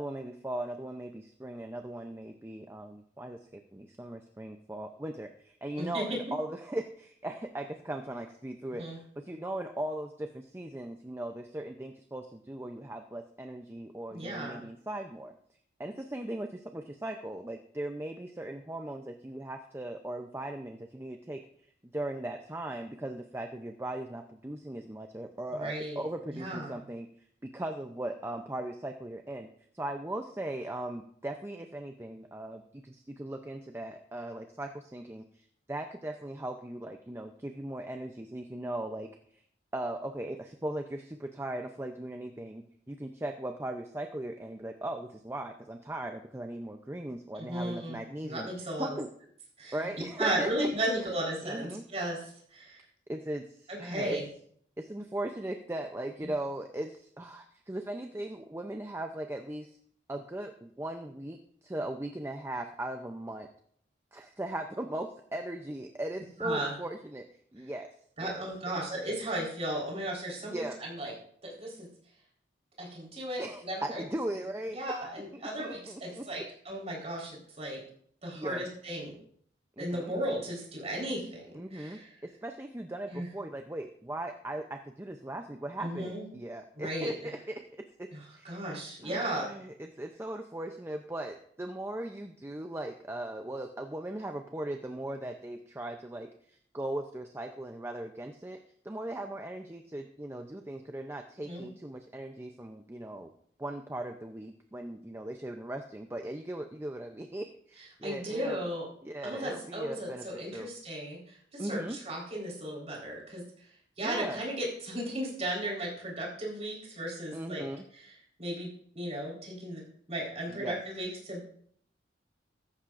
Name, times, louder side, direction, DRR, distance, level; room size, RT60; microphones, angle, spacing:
voice 1, 0.0-15.3 15.8-21.4 21.9-27.1 27.4-29.5 29.7-35.2 35.7-39.1 39.7-48.5 48.8-49.1 49.7-50.7 51.4-51.8 53.1-54.2 54.8-59.8 60.1-63.5 64.1-67.2 67.5-67.9 68.2-68.4 70.4-70.8 73.4-74.8 75.3-76.5 78.3-78.6 79.8-80.1 81.5-88.6 89.0-98.6 98.8-103.3 103.6-108.6 109.0-110.7 111.6-112.0 114.0-114.4 117.3-117.8 120.5-120.8, right 1 dB, 15° right, 4 dB, 0.5 m, -38 dB
voice 2, 5.7-6.1 8.8-9.0 14.1-14.6 25.5-26.1 26.3-26.8 47.3-49.0 49.6-49.8 50.2-52.8 53.7-54.2 66.4-66.7 68.2-71.1 71.4-71.9 72.8-74.0 74.7-77.8 78.2-79.1 79.8-82.2 83.1-83.3 85.8-86.3 86.8-87.1 88.1-89.5 101.4-101.7 108.0-108.9 109.2-113.4 114.0-117.6 118.0-118.1 118.4-121.6, right 1 dB, 35° right, -3 dB, 4.2 m, -35 dB
15.0 x 14.0 x 2.5 m, 0.63 s
head